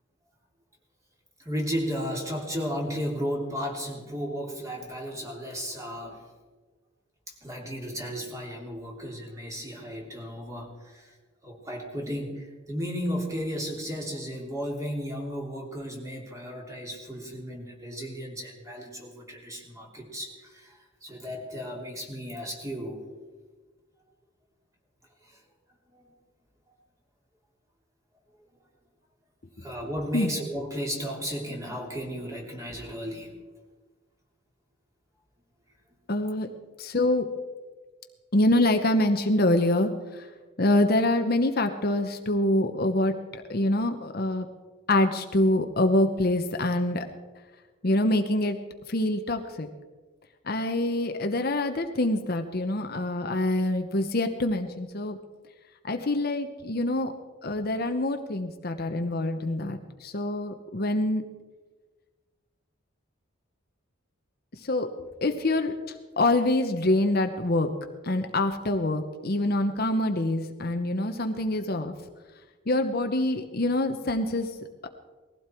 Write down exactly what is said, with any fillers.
Rigid uh, structure, unclear growth paths, and poor work-life balance are less uh, likely to satisfy younger workers and may see higher turnover or quite quitting. The meaning of career success is evolving. Younger workers may prioritize fulfillment, resilience, and balance over traditional markets. So that uh, makes me ask you, uh, what makes a workplace toxic and how can you recognize it early? Uh, so, you know, like I mentioned earlier, uh, there are many factors to uh, what, you know, uh, adds to a workplace and, you know, making it feel toxic. I There are other things that you know uh, I was yet to mention. So I feel like you know uh, there are more things that are involved in that. So when so if you're always drained at work and after work, even on calmer days, and you know something is off, your body you know senses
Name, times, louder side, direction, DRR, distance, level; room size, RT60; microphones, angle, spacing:
voice 1, 1.4-6.2 7.3-11.1 11.4-23.0 25.2-25.4 25.9-26.1 29.6-33.3, equal, 15° right, 0 dB, 3.1 m, -34 dB
voice 2, 36.1-36.5 36.8-37.3 38.3-40.3 40.6-44.5 44.9-47.1 47.8-48.6 48.9-49.7 50.4-55.2 55.8-57.1 57.4-61.2 64.6-65.7 66.2-67.7 68.0-71.9 72.7-74.5 74.8-74.9, left 1 dB, 50° left, 6 dB, 1.0 m, -25 dB
20.0 x 15.5 x 4.5 m, 1.3 s
head